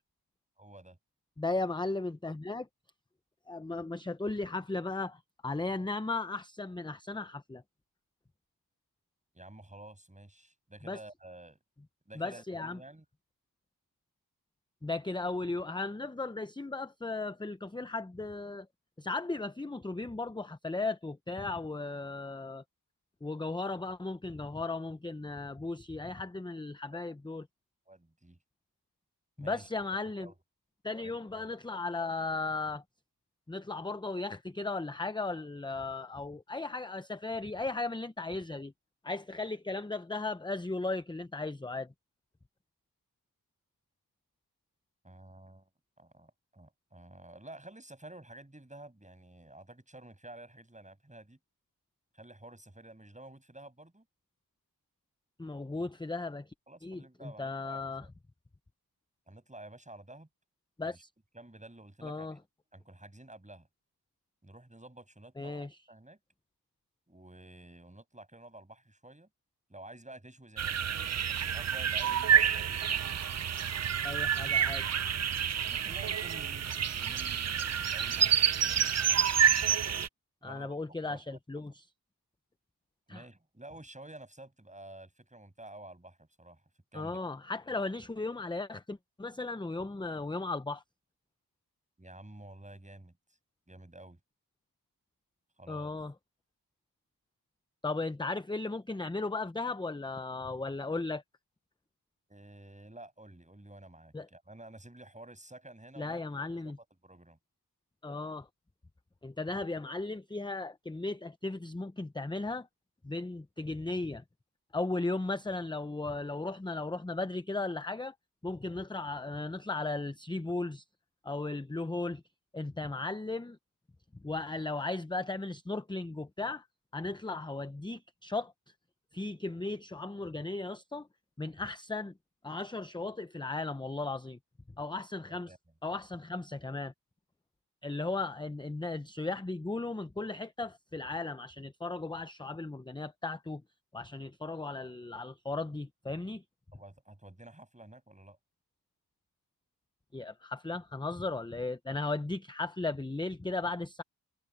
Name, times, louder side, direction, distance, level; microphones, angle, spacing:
voice 1, 0.6-1.0 9.3-11.6 12.1-13.0 26.9-27.0 27.9-28.4 29.4-29.7 30.2-30.4 31.0-31.5 45.0-45.7 46.0-51.4 52.1-54.0 56.7-58.1 59.3-60.3 60.8-61.0 61.3-62.4 62.7-63.7 64.4-66.2 67.1-69.3 69.7-72.9 75.7-79.1 80.4-80.8 81.0-81.4 83.1-86.6 86.9-87.2 87.7-87.8 92.0-93.1 93.7-94.2 95.6-95.9 102.3-106.2 106.6-106.7 107.0-107.4 134.9-135.0 135.3-135.6 146.7-148.4, right 1 dB, 20° right, 7.5 m, -51 dB
voice 2, 1.4-2.7 3.5-7.6 10.9-11.0 12.2-12.8 14.8-18.7 19.0-22.6 23.2-27.4 29.4-30.3 30.8-32.8 33.5-38.7 39.0-41.9 55.4-56.5 56.8-58.1 60.8-61.1 62.0-62.4 65.4-65.8 74.0-74.9 80.4-81.7 83.1-83.2 86.9-90.8 95.7-96.1 97.8-101.2 104.1-104.3 106.0-106.8 108.0-108.5 109.2-112.7 113.0-114.2 114.7-118.1 118.4-120.8 121.2-122.2 122.5-123.6 124.2-126.6 126.9-128.5 129.1-131.1 131.4-132.1 132.4-134.4 134.8-135.5 135.8-136.9 137.8-143.6 143.9-146.4 150.1-154.0, left 3 dB, 10° left, 0.6 m, -36 dB
sound 1, 70.6-80.1, right 8 dB, 45° right, 0.5 m, -28 dB
wide cardioid pair, 75°, 39 cm